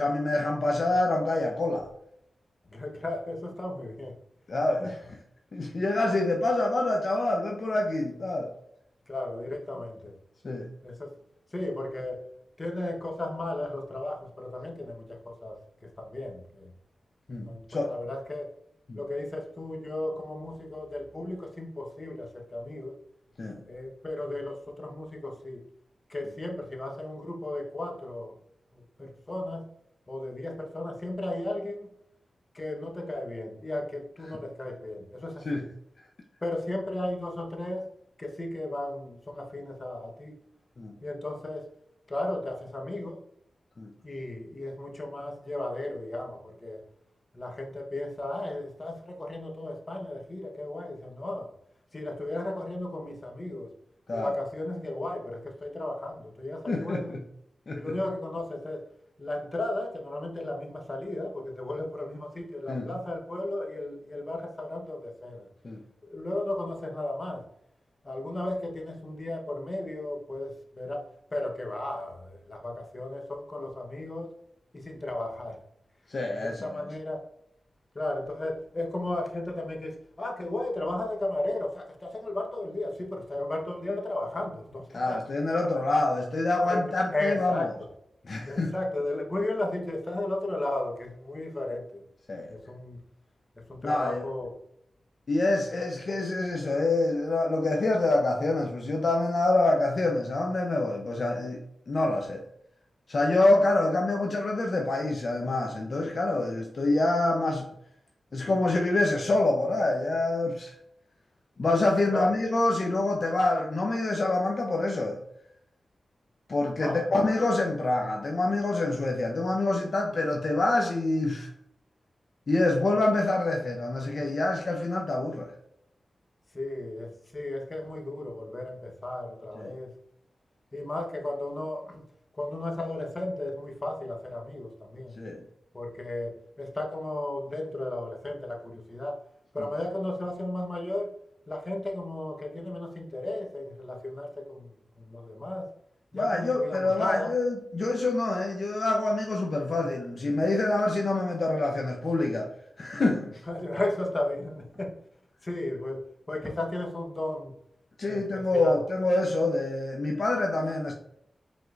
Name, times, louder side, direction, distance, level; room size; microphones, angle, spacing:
voice 1, 0.0-1.9 4.5-5.0 5.5-8.5 10.4-10.7 17.3-17.9 18.9-19.0 23.4-23.6 35.5-35.7 40.8-41.0 43.8-43.9 54.1-54.3 56.7-57.2 57.7-57.8 62.7-62.9 65.6-65.8 76.1-76.7 84.9-87.7 88.2-88.7 92.3-92.5 93.8-94.2 95.3-102.4 103.1-107.7 108.3-110.8 111.6-115.2 116.5-121.5 122.5-125.5 129.6-129.7 135.2-135.4 139.6-139.7 146.1-152.5 152.8-153.4 158.0-160.9, left 2 dB, 60° left, 0.6 m, -26 dB
voice 2, 2.7-4.2 4.8-5.0 6.0-6.2 9.1-10.2 10.8-11.1 11.5-12.2 12.6-16.7 17.5-18.6 19.0-23.0 23.6-25.6 26.1-28.4 28.7-29.7 30.1-31.9 32.5-35.7 36.4-37.9 38.2-40.4 41.0-41.7 42.1-43.2 44.0-46.8 47.3-51.5 51.9-53.7 54.1-57.2 57.7-58.9 59.2-65.5 66.0-67.5 68.0-74.3 74.7-75.6 76.4-77.2 77.9-85.2 86.7-87.9 88.5-92.1 92.5-93.0 93.7-94.6 112.1-112.3 116.8-117.1 126.5-129.9 130.7-132.0 132.3-135.1 135.7-139.2 139.5-141.2 141.5-144.7 145.0-145.7 146.1-147.4 153.5-155.0 155.4-157.6 158.0-158.8, left 1 dB, 40° left, 1.0 m, -34 dB
5.0 x 3.6 x 2.5 m
cardioid pair, 45°, 0 cm